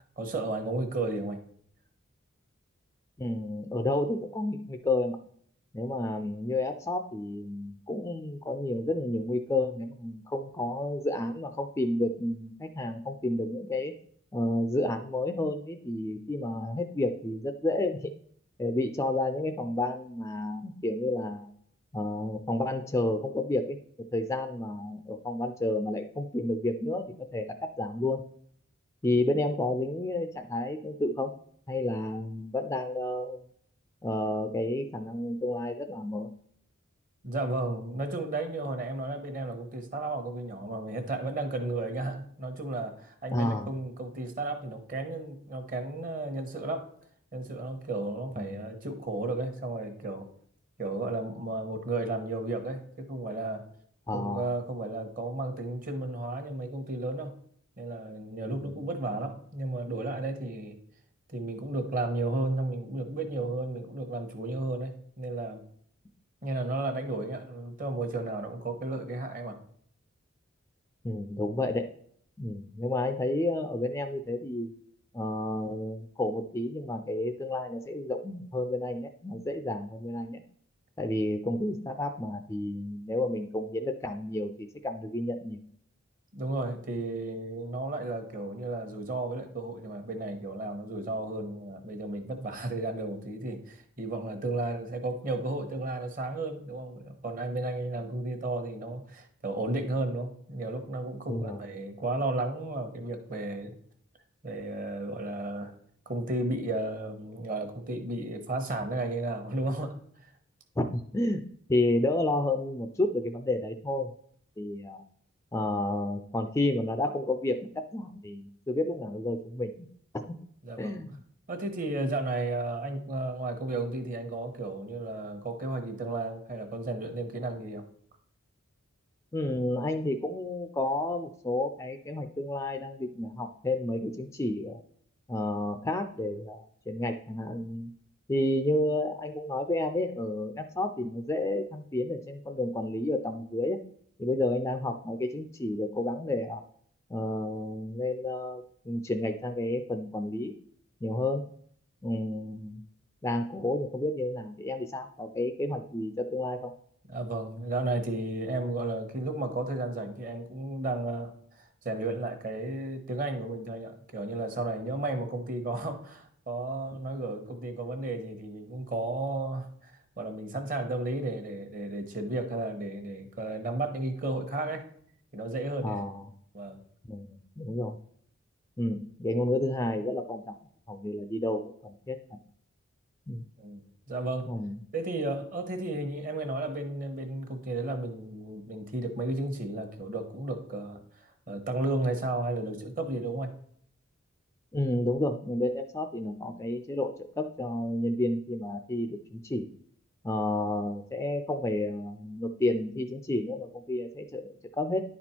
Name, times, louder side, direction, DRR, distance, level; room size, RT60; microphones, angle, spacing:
voice 1, 0.2-1.4 37.2-46.9 47.3-50.3 50.8-53.6 54.1-57.4 57.8-60.8 61.3-65.6 66.4-69.6 86.3-103.7 104.4-105.7 106.1-110.3 120.6-121.0 121.5-127.8 157.1-161.3 161.6-174.8 175.3-176.0 176.5-176.8 183.6-184.5 184.9-193.6, right 2 dB, 40° right, 6 dB, 1.1 m, -33 dB
voice 2, 3.2-5.2 5.7-13.9 14.3-18.1 18.6-21.5 21.9-23.8 24.1-28.2 29.0-31.3 31.7-33.4 34.0-36.3 43.3-43.7 48.4-48.6 54.1-54.5 71.0-71.9 72.4-74.7 75.1-80.4 81.0-85.6 101.3-101.6 110.8-114.1 114.6-115.0 115.5-119.9 120.1-120.3 120.8-121.2 129.3-134.8 135.3-137.9 138.3-143.8 144.2-146.6 147.1-150.5 151.0-151.4 152.0-152.8 153.2-156.7 175.8-176.2 177.1-178.0 178.8-180.5 180.9-182.2 183.3-183.4 184.5-184.8 194.7-199.7 200.2-205.0, left 1 dB, 15° left, 7 dB, 0.3 m, -31 dB
10.0 x 4.2 x 4.4 m, 0.62 s
head